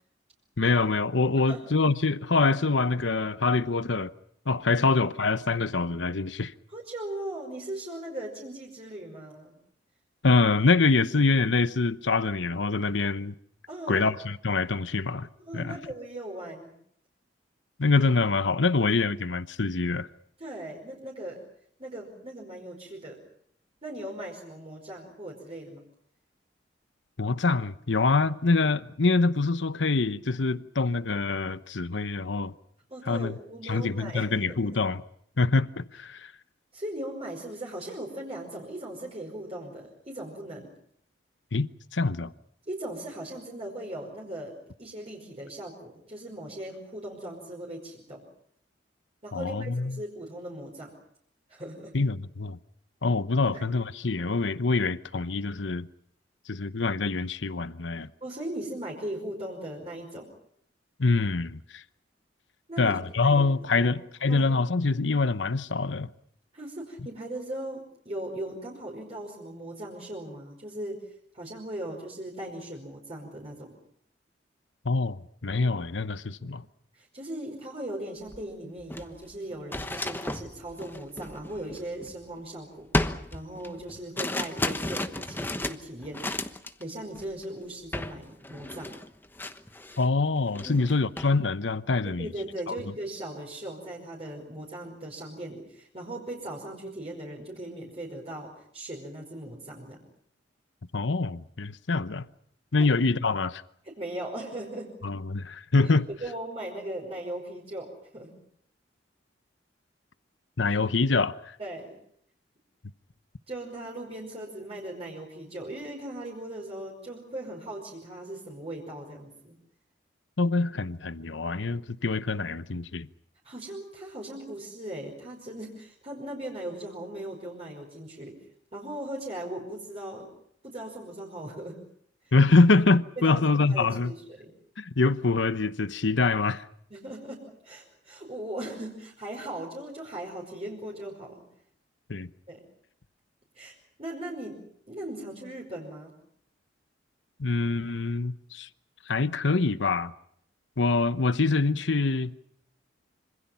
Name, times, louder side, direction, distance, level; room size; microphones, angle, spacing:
voice 1, 0.6-4.1 4.5-6.5 10.2-13.3 13.9-15.3 15.5-15.8 17.8-20.1 27.2-32.5 33.1-33.4 33.6-35.0 35.4-36.3 41.5-42.3 49.3-50.0 51.9-52.6 53.0-55.9 56.5-58.1 61.0-61.8 62.8-66.1 74.8-76.6 90.0-92.3 100.9-102.3 102.7-103.6 105.0-106.1 110.6-111.4 120.4-123.1 132.3-134.1 134.8-136.6 142.1-142.3 147.4-148.7 149.1-150.1 150.8-152.3, left 3 dB, 80° left, 0.9 m, -25 dB
voice 2, 6.7-9.6 13.7-14.1 15.4-16.7 20.4-21.4 21.8-23.2 23.8-25.8 32.9-34.8 36.7-40.7 42.7-48.3 49.2-50.9 51.5-52.0 53.4-53.6 58.2-60.3 62.7-63.0 63.2-63.4 63.7-63.9 64.3-64.5 66.5-71.1 71.3-73.7 76.4-76.5 76.9-82.9 83.3-86.3 86.8-89.0 90.6-90.9 92.2-100.0 102.8-102.9 103.8-105.0 105.8-105.9 106.2-108.4 110.6-110.8 111.6-112.0 113.5-119.5 123.4-128.4 128.7-130.3 130.6-131.8 132.2-132.3 133.2-134.5 136.9-141.5 142.5-142.6 143.5-146.1, right 1 dB, 35° right, 5.2 m, -39 dB
sound 1, 78.3-78.4 78.8-82.4 82.9-86.8 87.1-87.4 87.9-88.2 88.4-90.1 90.5-91.3, left 1 dB, 10° left, 1.1 m, -33 dB
26.5 x 25.5 x 5.8 m
head